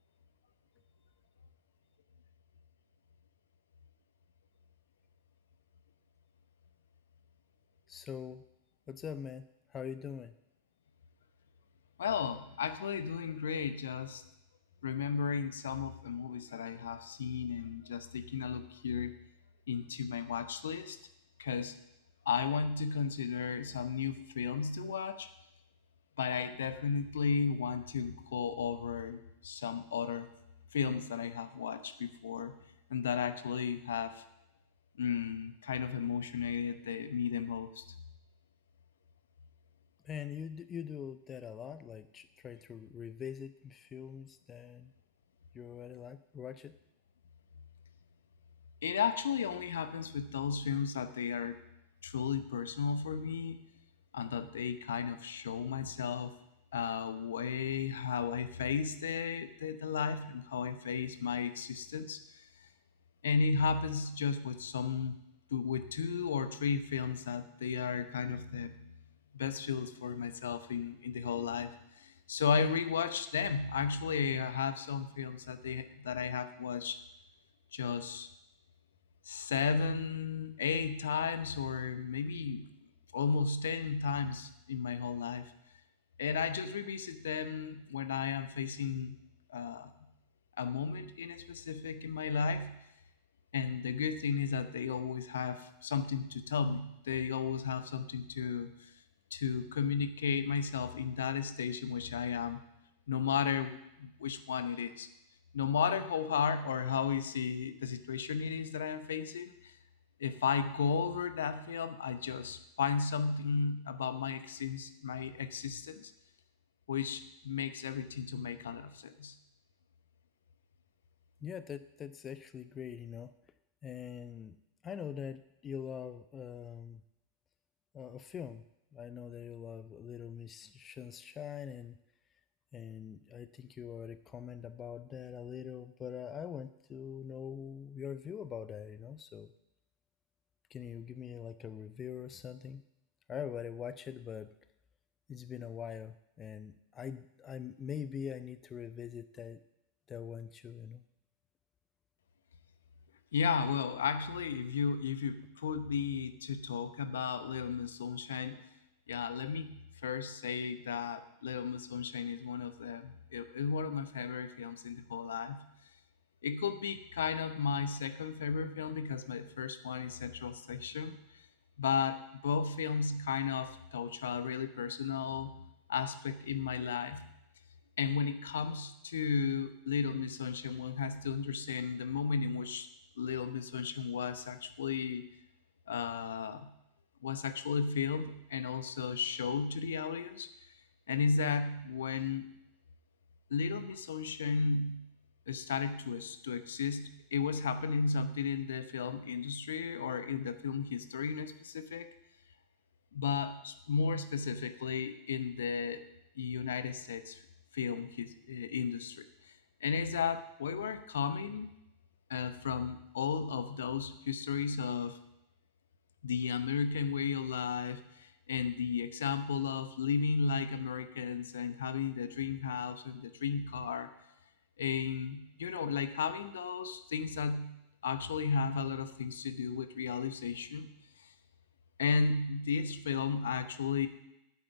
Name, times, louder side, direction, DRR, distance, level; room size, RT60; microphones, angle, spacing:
voice 1, 7.9-8.4 8.9-10.3 40.0-44.9 45.5-46.7 121.4-123.3 123.8-127.0 127.9-128.6 128.9-132.0 132.7-139.5 140.7-142.8 143.3-144.5 145.3-149.6 150.1-151.0, left 8 dB, 30° left, 13 dB, 0.5 m, -43 dB
voice 2, 12.0-14.2 14.8-19.1 19.7-21.0 21.4-21.8 22.3-25.3 26.2-30.3 30.7-32.5 32.9-34.2 35.0-37.8 48.8-51.6 52.0-53.6 54.1-56.3 56.7-62.4 63.2-65.2 65.5-68.9 69.3-77.0 77.7-78.3 79.3-82.7 83.1-85.5 86.2-89.2 89.5-89.9 90.6-92.8 93.5-98.9 99.3-102.6 103.1-105.1 105.5-109.8 110.2-116.1 116.9-119.4 153.3-158.6 159.1-165.6 166.4-171.4 171.8-175.6 175.9-177.3 178.0-182.9 183.2-185.2 185.9-186.7 187.2-190.5 191.1-192.5 193.5-195.1 195.5-202.1 203.1-206.0 206.4-207.4 207.7-209.5 209.8-211.7 212.3-215.2 216.2-224.1 224.8-227.8 228.0-230.9 231.2-231.3 232.0-234.1, left 6 dB, 70° left, 12 dB, 0.7 m, -34 dB
9.0 x 8.2 x 7.0 m, 0.86 s
figure-of-eight pair, 85°, 0 cm